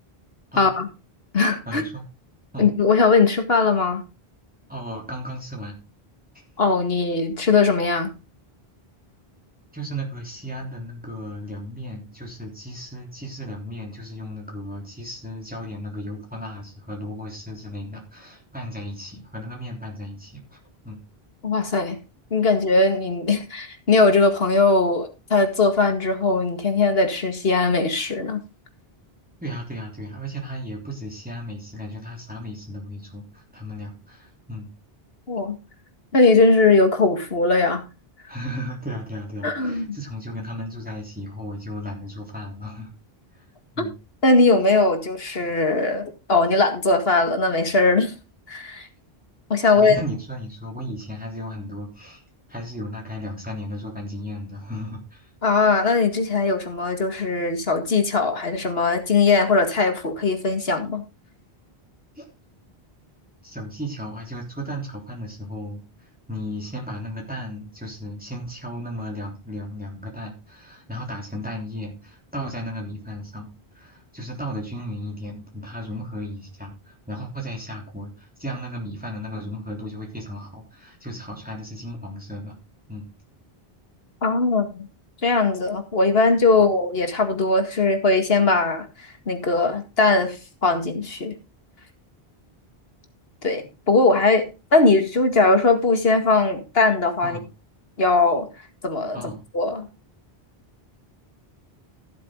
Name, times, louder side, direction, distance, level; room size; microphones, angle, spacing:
voice 1, 0.6-0.9 1.3-1.8 2.6-4.0 6.6-8.1 21.4-22.0 22.3-28.4 35.3-35.6 36.1-37.8 39.4-40.0 44.2-48.1 48.5-48.9 49.5-50.0 55.4-61.0 84.2-84.9 85.2-88.9 89.3-91.4 93.4-97.4 98.0-98.5 98.8-99.2 99.5-99.9, left 3 dB, 75° left, 2.2 m, -20 dB
voice 2, 1.7-2.0 2.5-2.7 4.7-5.8 6.3-6.4 9.7-20.6 20.8-21.0 29.4-34.7 38.3-42.9 43.3-43.4 43.7-43.9 49.6-52.2 52.5-55.3 62.2-62.3 63.4-73.5 73.7-82.6 82.9-83.1 86.6-86.7 97.2-97.4 99.1-99.4, equal, 10° right, 3.3 m, -35 dB
15.0 x 7.7 x 3.8 m
omnidirectional pair, 1.0 m